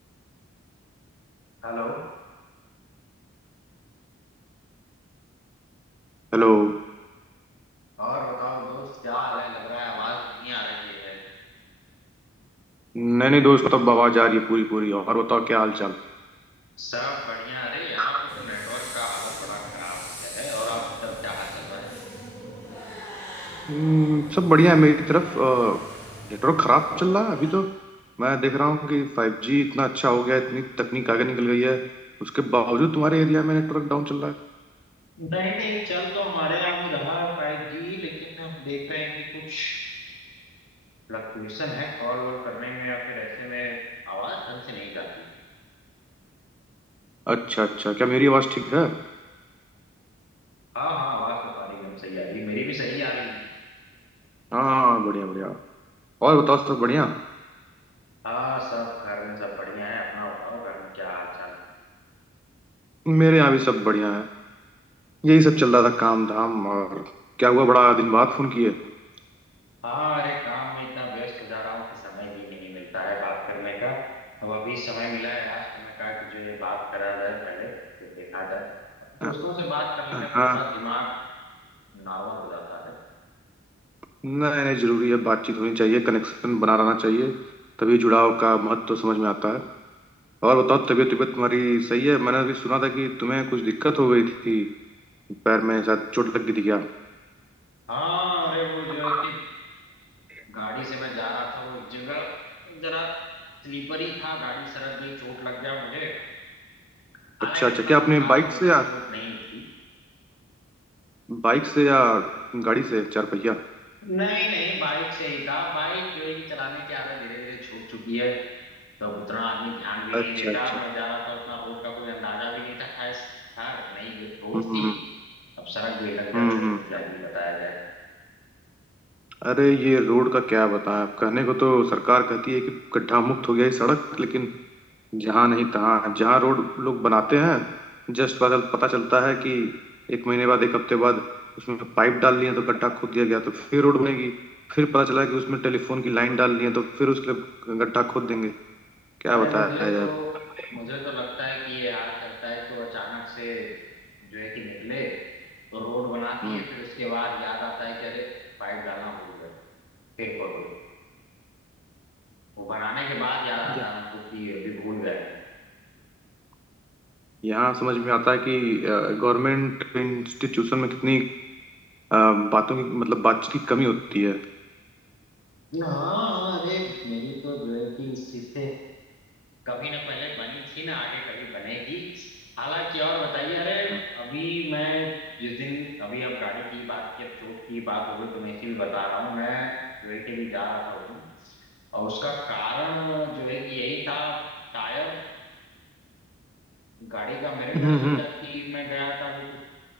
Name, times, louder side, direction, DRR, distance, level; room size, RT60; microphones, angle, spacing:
voice 1, 1.6-2.0 8.0-11.2 16.8-21.9 35.2-39.8 41.1-43.8 44.1-45.4 50.7-53.5 58.2-61.5 69.8-74.0 74.4-77.7 78.0-78.6 79.2-81.1 81.9-83.0 97.9-99.4 100.5-102.3 102.6-103.1 103.6-106.1 107.4-109.6 114.0-118.4 119.0-123.2 123.6-125.0 125.7-127.8 149.3-150.3 150.7-153.7 154.2-155.1 155.7-158.3 158.6-159.5 160.2-160.7 162.6-165.4 175.7-178.7 179.7-182.3 182.6-185.1 185.4-189.7 190.0-191.5 191.9-194.4 194.7-195.2 197.0-199.6, left 1 dB, 80° left, -2 dB, 1.8 m, -30 dB
voice 2, 6.3-6.8 9.1-9.4 12.9-16.0 18.0-18.2 23.7-25.9 26.3-27.8 28.2-31.9 32.2-34.3 47.3-49.0 54.5-55.6 56.2-57.2 63.1-64.3 65.2-67.1 67.4-68.9 79.2-79.3 80.1-80.6 80.9-81.0 84.2-87.4 87.8-89.7 90.4-94.8 95.5-96.9 99.0-99.3 100.3-100.4 107.6-108.9 111.3-113.6 120.1-120.6 124.5-124.9 126.3-126.8 129.4-134.6 135.1-137.7 138.1-139.8 140.1-141.3 141.6-144.3 144.7-148.6 149.2-150.1 156.4-156.6 163.8-163.9 167.4-171.3 172.1-174.4 197.7-198.2, right 1 dB, 5° right, 7 dB, 0.3 m, -21 dB
sound 1, 18.3-27.5, equal, 10° left, 1.6 m, -40 dB
8.3 x 6.6 x 5.7 m, 1.2 s
head